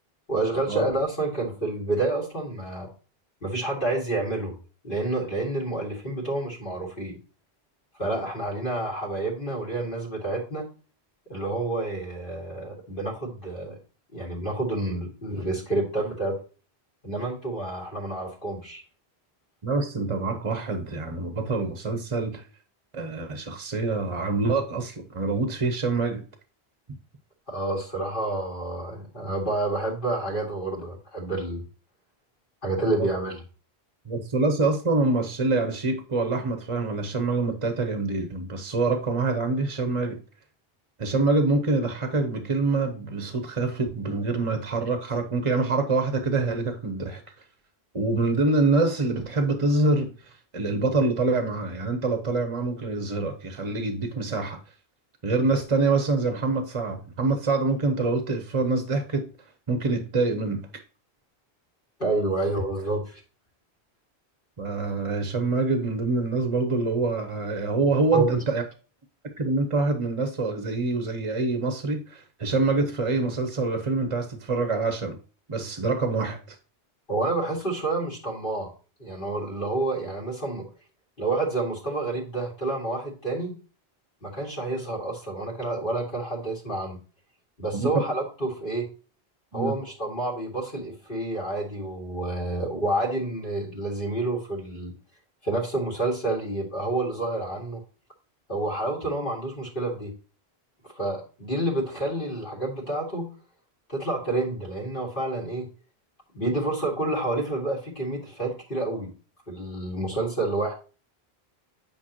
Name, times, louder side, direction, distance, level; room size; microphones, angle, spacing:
voice 1, 0.3-2.9 3.4-4.5 4.8-7.2 8.0-10.6 11.3-13.8 14.1-16.4 17.0-18.8 27.5-31.6 32.6-33.4 62.0-63.2 68.1-68.3 77.1-78.7 79.0-80.7 81.2-83.6 84.2-87.0 87.6-88.9 89.5-94.9 95.4-97.8 98.5-100.1 100.8-103.3 103.9-105.7 106.3-109.1 109.5-110.7, right 2 dB, 55° left, 2.2 m, -29 dB
voice 2, 19.6-22.4 22.9-26.2 26.9-27.0 32.9-33.1 34.0-40.2 41.0-47.2 47.9-54.6 55.2-59.3 59.7-60.7 64.6-68.6 69.4-75.2 75.5-76.6 87.7-88.0 89.5-89.7, right 3 dB, 35° right, 0.8 m, -25 dB
8.6 x 5.3 x 2.9 m
omnidirectional pair, 1.1 m